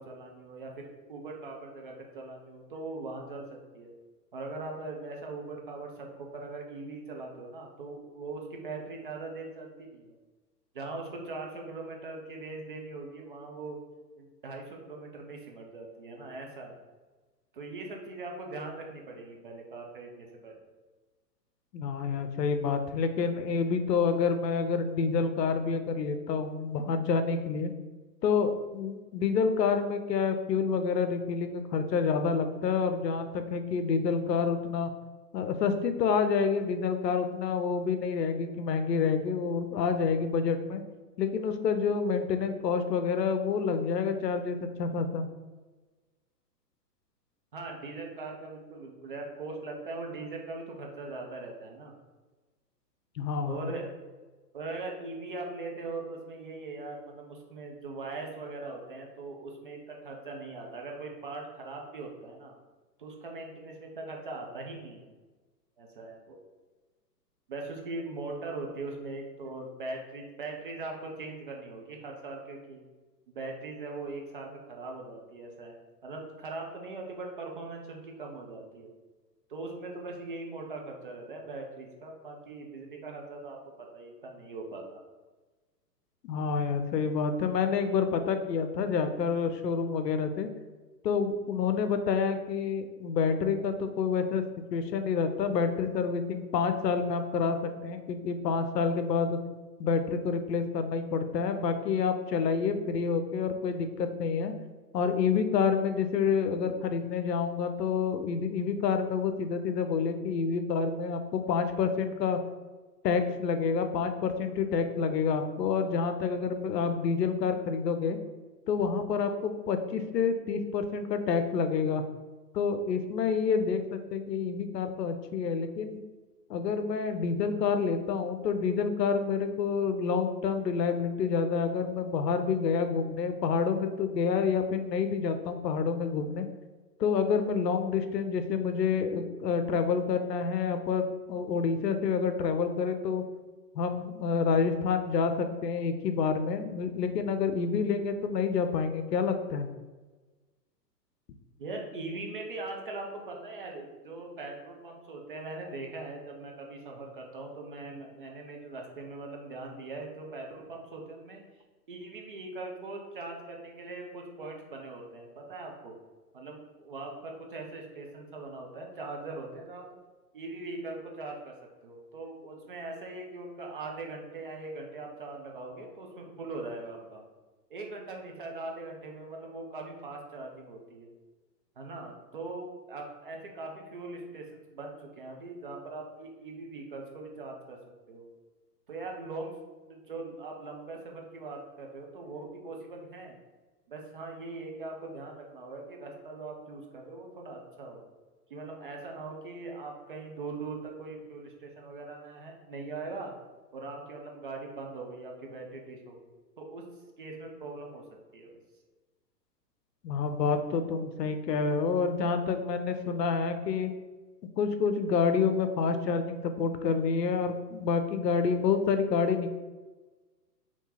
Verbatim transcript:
चलानी हो या फिर उबर खाबर जगह पर चलानी हो तो वो वहां चल सकती है। और अगर आप ऐसा उबर खाबर सड़कों पर अगर ईवी चलाते हो ना तो वो उसकी बैटरी ज्यादा देर चलती नहीं है। जहाँ उसको चार सौ किलोमीटर की रेंज देनी होगी वहां वो ढाई सौ किलोमीटर में ही सिमट जाती है ना, ऐसा है। तो ये सब चीजें आपको ध्यान रखनी पड़ेगी पहले कार खरीदने से पहले। हाँ यार सही बात है, लेकिन ये भी तो अगर मैं अगर डीजल कार भी अगर लेता हूँ बाहर जाने के लिए तो म, डीजल कार में क्या है, फ्यूल वगैरह रिफिलिंग का खर्चा ज़्यादा लगता है। और जहाँ तक है कि डीजल कार उतना अ, सस्ती तो आ जाएगी, डीजल कार उतना वो भी नहीं रहेगी कि महंगी रहेगी, वो आ जाएगी बजट में। लेकिन उसका जो मेंटेनेंस कॉस्ट वगैरह वो लग जाएगा चार्जेस अच्छा खासा। हाँ डीजल कार का बिल्कुल कॉस्ट लगता है और डीजल का भी तो खर्चा ज्यादा रहता है ना। हाँ। और और अगर ईवी आप लेते हो तो उसमें यही है यार, मतलब उसमें जो वायर्स वगैरह होते हैं तो उसमें इतना खर्चा नहीं आता। अगर कोई पार्ट खराब भी होता है ना तो उसका मेंटेनेंस में इतना खर्चा आता ही नहीं है, ऐसा है वो। बस उसकी मोटर होती है उसमें एक तो, और बैटरीज बैटरीज आपको चेंज करनी होगी हर साल, क्योंकि बैटरीज है वो एक साल में खराब हो जाती है, ऐसा है। मतलब खराब तो नहीं होती बट परफॉर्मेंस उनकी कम हो जाती है। तो उसमें तो बस यही मोटा खर्चा रहता है बैटरीज का, बाकी बिजली का खर्चा तो आपको पता ही इतना नहीं हो पाता। हाँ यार सही बात है, मैंने एक बार पता किया था जाकर शोरूम वगैरह से, तो उन्होंने बताया कि बैटरी का तो कोई वैसा सिचुएशन नहीं रहता, बैटरी सर्विसिंग पाँच साल में आप करा सकते हैं, क्योंकि पाँच साल के बाद बैटरी को रिप्लेस करना ही पड़ता है। बाकी आप चलाइए फ्री होके और कोई दिक्कत नहीं है। और ईवी कार में जैसे अगर खरीदने जाऊंगा तो ईवी कार में वो सीधा सीधा बोले कि ईवी कार में आपको पाँच परसेंट का टैक्स लगेगा, पाँच परसेंट ही टैक्स लगेगा आपको। और जहाँ तक अगर ब- आप डीजल कार खरीदोगे तो वहाँ पर आपको पच्चीस से तीस परसेंट का टैक्स लगेगा। तो इसमें ये देख सकते हैं कि ईवी कार तो अच्छी है, लेकिन अगर मैं डीजल कार लेता हूँ तो डीजल कार मेरे को लॉन्ग टर्म रिलायबिलिटी ज़्यादा है। अगर मैं बाहर भी गया घूमने पहाड़ों में तो गया, या फिर नहीं भी जाता हूँ पहाड़ों में घूमने, तो अगर मैं लॉन्ग डिस्टेंस जैसे मुझे ट्रैवल करना है अपन उड़ीसा से अगर ट्रैवल करें तो हम अ, राजस्थान जा सकते हैं एक ही बार में। लेकिन अगर ईवी लेंगे तो नहीं जा पाएंगे, क्या लगता है? यार ईवी में भी आजकल आपको पता है यार, जो पेट्रोल पंप्स होते हैं मैंने देखा है जब मैं कभी सफर करता हूँ तो मैं मैंने मेरे रास्ते में मतलब ध्यान दिया है, जो पेट्रोल पंप्स होते हैं उनमें ईवी व्हीकल को चार्ज करने के लिए कुछ पॉइंट्स बने होते हैं, पता है आपको? मतलब वहां पर कुछ ऐसा स्टेशन सा बना होता है, चार्जर होते हैं जहाँ आप ईवी व्हीकल को चार्ज कर सकते हो। तो उसमें ऐसा ही है कि उनका आधे घंटे या एक घंटे आप चार्ज लगाओगे तो उसमें फुल हो जाएगा आपका। एक घंटा भी नहीं, शायद आधे घंटे में, मतलब वो काफी फास्ट चार्जिंग होती है है ना। तो आप ऐसे काफी फ्यूल स्टेशन बन चुके हैं अभी जहाँ पर आप ईवी व्हीकल्स को भी चार्ज कर सकते हो। तो यार लॉन्ग जो आप लंबे सफर की बात कर रहे हो तो वो भी पॉसिबल है। बस हाँ यही है कि आपको ध्यान रखना होगा कि रास्ता जो आप चूज कर रहे हो वो थोड़ा अच्छा हो, कि मतलब ऐसा ना हो कि आप कहीं दूर दूर तक कोई फ्यूल स्टेशन वगैरह ना है नहीं आएगा और आपकी मतलब गाड़ी बंद हो गई, आपकी बैटरी डिस हो गई, तो उस केस में प्रॉब्लम हो सकती है बस। हाँ बात तो तुम सही कह रहे हो। और जहाँ तक मैंने सुना है कि कुछ कुछ गाड़ियों में फास्ट चार्जिंग सपोर्ट कर रही है, और बाकी गाड़ी बहुत सारी गाड़ी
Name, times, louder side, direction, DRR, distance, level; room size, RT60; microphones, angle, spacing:
voice 1, 0.0-3.9 4.3-10.2 10.7-13.8 14.2-16.8 17.5-20.5 47.5-51.9 53.5-53.9 54.5-62.5 63.0-65.1 65.8-66.2 67.5-72.8 73.3-78.9 79.5-85.0 151.6-161.4 161.9-166.0 166.3-169.8 170.3-171.5 171.8-177.2 177.7-181.1 181.8-187.8 188.1-188.3 188.9-189.5 189.9-193.4 193.9-198.1 198.5-203.3 203.7-206.8 207.2-208.0 208.3-208.6, right 3 dB, 35° right, 1 dB, 0.4 m, -41 dB
voice 2, 21.7-27.7 28.2-34.9 35.3-40.8 41.2-45.3 53.2-53.7 86.2-90.5 91.0-94.4 94.7-99.4 99.8-104.5 104.9-112.4 113.0-118.2 118.7-122.0 122.5-126.0 126.5-136.5 137.0-143.2 143.7-149.7 210.0-213.9 214.6-219.5, left 5 dB, 80° left, 8 dB, 0.6 m, -28 dB
3.5 x 2.9 x 2.8 m, 1.3 s
hypercardioid pair, 135°, 49 cm